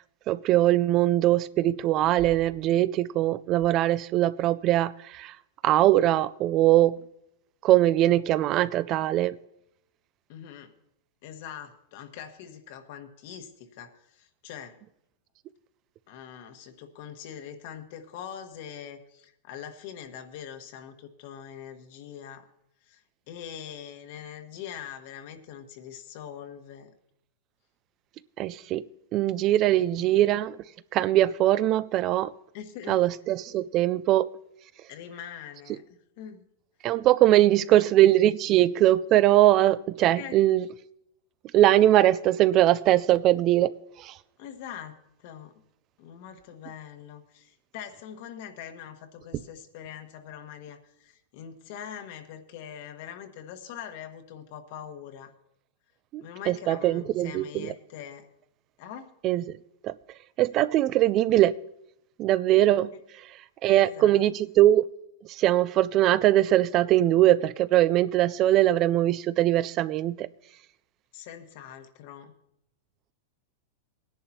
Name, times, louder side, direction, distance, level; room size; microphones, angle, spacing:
voice 1, 0.3-5.4 5.6-7.0 7.6-9.4 28.4-28.9 29.1-30.6 30.9-32.3 32.9-34.3 36.8-40.7 41.5-43.7 44.0-44.2 56.1-57.7 59.2-59.6 59.8-59.9 60.4-61.5 62.2-62.9 63.6-64.9 65.3-70.3, right 14 dB, 35° right, 0.3 m, -21 dB
voice 2, 10.3-10.7 11.2-14.8 16.1-22.5 22.8-26.9 29.7-30.1 32.5-33.1 34.9-36.4 37.3-37.9 40.2-40.4 44.4-45.5 46.0-55.3 56.2-58.3 58.8-59.2 62.9-63.0 63.7-64.2 71.1-72.3, left 9 dB, 55° left, 1.4 m, -43 dB
19.0 x 10.5 x 2.9 m
supercardioid pair, 140°, 0 cm